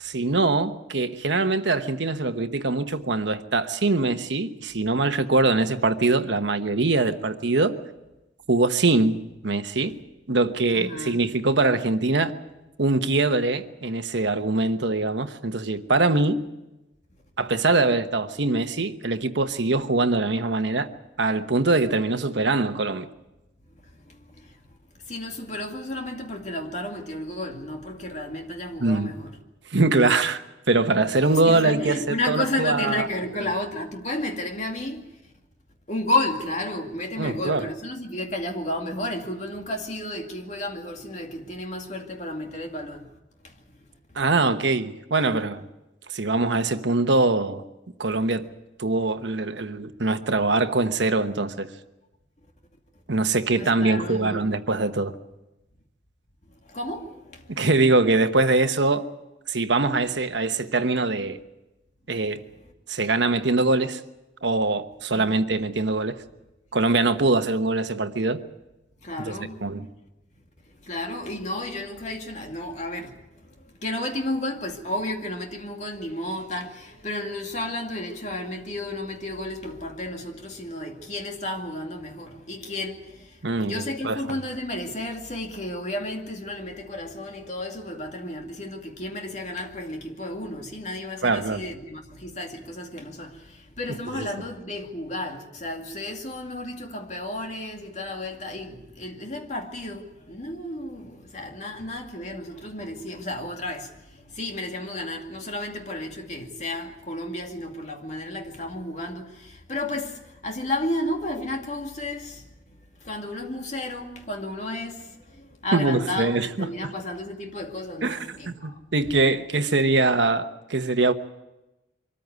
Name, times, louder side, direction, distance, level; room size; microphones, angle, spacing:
voice 1, 0.0-7.8 8.5-9.2 9.4-9.9 10.3-12.3 12.8-16.4 17.4-20.9 21.2-23.1 28.8-29.1 29.7-30.4 30.7-33.1 37.2-37.7 44.1-45.6 46.1-47.6 48.0-48.4 48.8-51.7 53.1-55.1 57.5-59.1 59.5-61.4 62.1-62.4 62.9-64.0 64.4-66.2 66.7-68.4 69.3-69.4 69.6-69.8 83.4-84.2 91.2-91.6 94.2-94.3 115.7-116.7 118.0-118.2 118.5-121.1, right 3 dB, 80° right, 1.1 m, -23 dB
voice 2, 10.7-11.3 23.7-29.4 31.4-35.3 35.9-43.2 43.4-43.8 53.5-54.5 56.6-57.6 62.3-62.4 62.6-62.7 65.1-65.4 69.0-69.7 70.7-118.8, left 1 dB, 40° left, 2.3 m, -32 dB
24.0 x 14.0 x 9.5 m
head